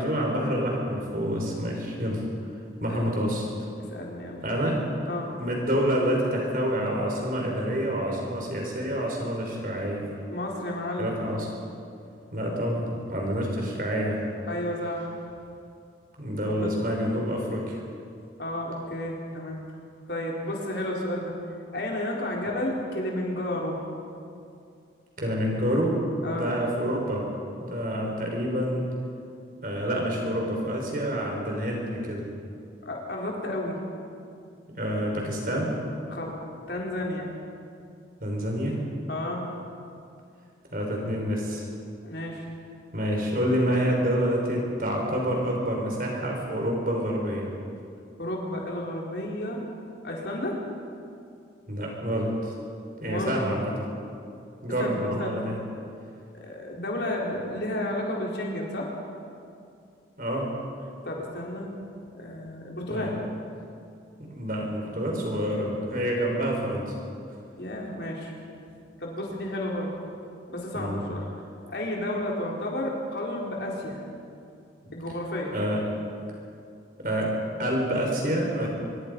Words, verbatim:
انا على البحر ولا واحد من فوق، بس ماشي يلا. بحر المتوسط. اسألني يلا. انا اه من الدولة التي تحتوي على عاصمة إدارية وعاصمة سياسية وعاصمة تشريعية. مصر يا ثلاث معلم. عواصم. لا طبعا ما عندناش تشريعية. ايوه صح. دولة اسمها جنوب أفريقيا. اه اوكي تمام. طيب بص حلو السؤال ده. اين يقع جبل كليمنجارو؟ كليمنجارو اه ده في أوروبا. ده تقريبا آه لا مش في أوروبا، في آسيا عند الهند كده. قربت قوي. آه باكستان. غلط، تنزانيا. تنزانيا. اه تلاتة اتنين بس. ماشي. ماشي قول لي ما هي الدولة التي تعتبر أكبر مساحة في أوروبا الغربية؟ اوروبا الغربية. ايسلندا. لا غلط. يعني سهلة امال. عامة. استنى جرب استنى. يعني. آه، دولة ليها علاقة بالشنجن صح؟ اه طب استنى. آه، البرتغال. اه لا البرتغال صغيرة، هي جنبها فرنسا. يا ماشي. طب بص دي حلوة برضه بس صعبة مم. شوية. أي دولة تعتبر قلب آسيا الجغرافية؟ آه آه قلب آسيا.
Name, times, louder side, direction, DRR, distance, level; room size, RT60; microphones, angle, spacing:
voice 1, 0.0-2.2 2.8-3.7 4.4-4.8 5.4-10.1 11.0-11.5 12.3-14.2 16.2-17.8 25.2-26.0 26.3-27.3 27.6-28.8 29.6-32.3 34.8-35.8 38.2-38.8 40.7-41.7 42.9-47.5 51.7-52.6 53.0-53.7 54.6-55.6 60.2-60.5 62.9-63.1 64.2-66.9 70.7-71.0 74.8-75.0 75.5-75.8 77.0-77.3 77.6-78.7, equal, 50° right, 0 dB, 5.3 m, -27 dB
voice 2, 3.9-4.4 5.1-5.3 10.3-11.2 14.5-15.1 16.4-16.7 18.4-19.6 20.1-21.3 21.7-23.8 26.2-26.5 32.8-33.8 36.1-36.4 36.7-37.3 39.1-39.5 42.0-42.5 48.2-49.6 50.0-50.6 53.0-53.3 54.8-55.3 56.3-58.9 61.0-61.7 62.1-63.1 67.6-68.3 69.0-69.9 70.5-71.3 71.7-74.0 74.9-75.5, left 1 dB, 70° left, -2 dB, 4.2 m, -32 dB
24.5 x 22.0 x 5.4 m, 2.5 s
head